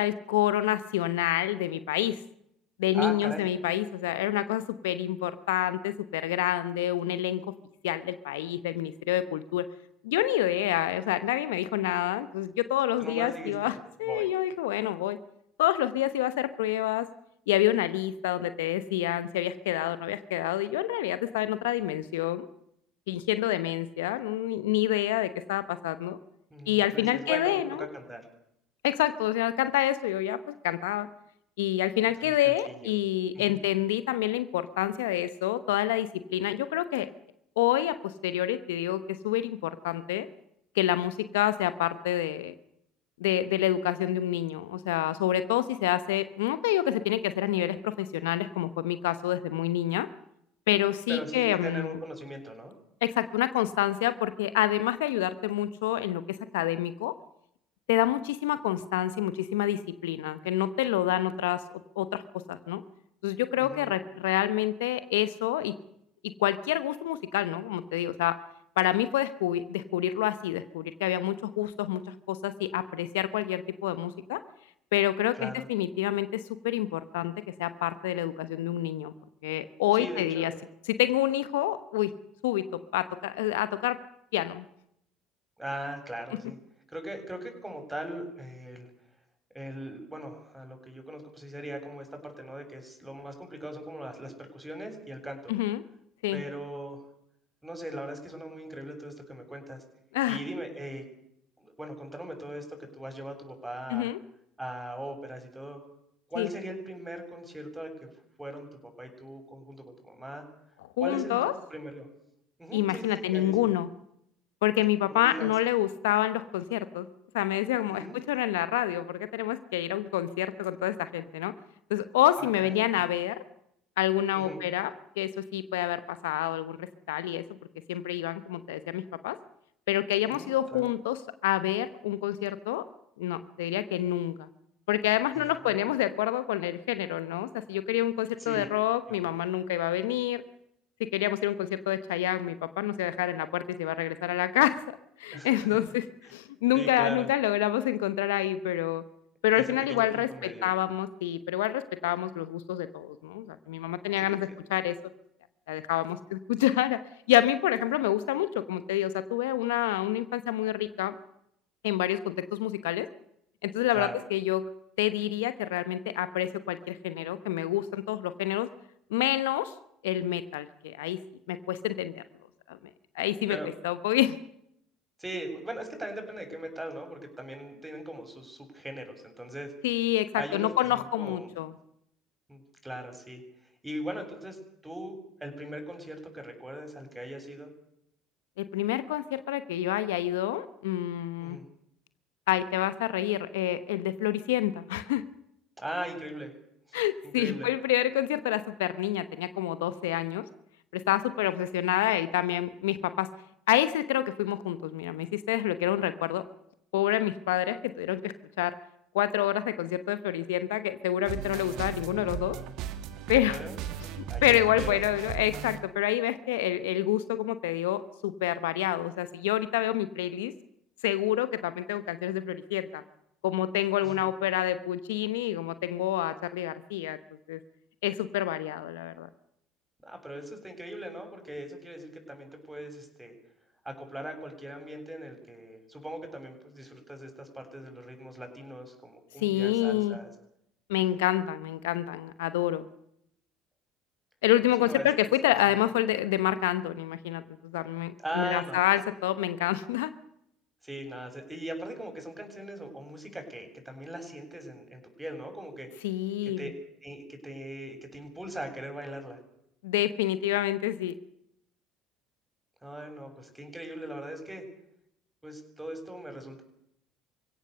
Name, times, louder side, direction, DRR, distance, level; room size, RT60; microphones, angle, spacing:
voice 1, 0.0-2.2 2.8-7.5 7.8-9.7 10.0-15.2 15.6-17.1 17.5-22.5 23.1-26.2 26.7-27.9 28.8-31.1 31.6-37.1 37.6-40.3 40.7-42.5 43.2-50.1 50.7-52.0 53.0-57.1 57.9-61.6 62.0-62.2 62.5-62.8 63.2-65.7 66.4-68.4 68.8-72.0 72.3-74.4 74.9-77.3 77.6-79.1 79.4-80.5 81.0-82.1 82.4-84.0 84.3-84.6 95.5-95.8 96.2-96.4 100.1-100.4 103.9-104.2 106.4-106.5 111.0-111.5 112.7-113.9 114.6-117.1 117.3-121.5 121.9-123.4 124.0-127.4 127.9-129.4 129.9-132.8 133.2-134.5 134.9-140.4 141.0-144.8 145.2-146.1 146.3-149.0 149.4-155.0 155.7-157.0 157.3-161.1 161.8-163.1 163.6-164.6 165.0-168.7 169.1-169.7 170.0-171.2 171.5-172.2 172.7-172.8 173.1-174.4 179.8-181.7 188.6-191.6 192.5-195.2 196.9-200.4 200.9-203.3 203.7-206.4 206.9-208.7 209.1-212.6 213.3-213.6 214.4-220.5 221.0-223.0 223.4-227.2 227.5-227.6 228.0-229.3 239.4-240.2 240.9-242.9 244.4-250.1 256.0-256.7 259.8-261.1, left 14 dB, 80° left, 13 dB, 0.9 m, -28 dB
voice 2, 2.9-3.4 13.0-13.8 14.1-14.3 26.5-28.2 32.2-32.9 33.3-33.6 51.1-52.7 63.5-63.9 75.3-75.7 80.0-80.6 85.6-86.6 86.9-88.9 89.5-95.5 96.3-97.0 97.6-99.8 100.3-101.0 101.6-104.1 104.6-105.8 106.3-108.1 108.4-108.7 109.0-110.4 111.0-111.4 111.7-112.1 112.6-113.7 115.1-115.5 117.9-118.2 122.4-122.7 123.0-123.1 124.3-124.6 130.2-130.9 135.3-135.9 138.4-138.7 139.1-139.4 145.3-145.7 146.7-147.3 149.5-150.7 154.2-154.6 163.9-164.2 173.5-173.7 175.2-179.7 180.4-181.5 182.5-183.4 183.8-184.6 184.8-187.7 191.4-191.6 195.8-196.5 197.3-197.7 213.4-213.8 214.3-215.0 224.0-224.2 230.0-233.3 233.8-240.3 244.8-245.1 245.6-245.9 248.2-248.8 250.8-255.9 256.6-256.7 257.0-259.4 262.8-264.6 265.4-266.6, right 1 dB, 10° right, 5 dB, 7.7 m, -40 dB
sound 1, 211.2-215.8, right 9 dB, 65° right, 1.7 m, -37 dB
27.5 x 16.5 x 6.9 m, 0.76 s
hypercardioid pair, 65°, 0 cm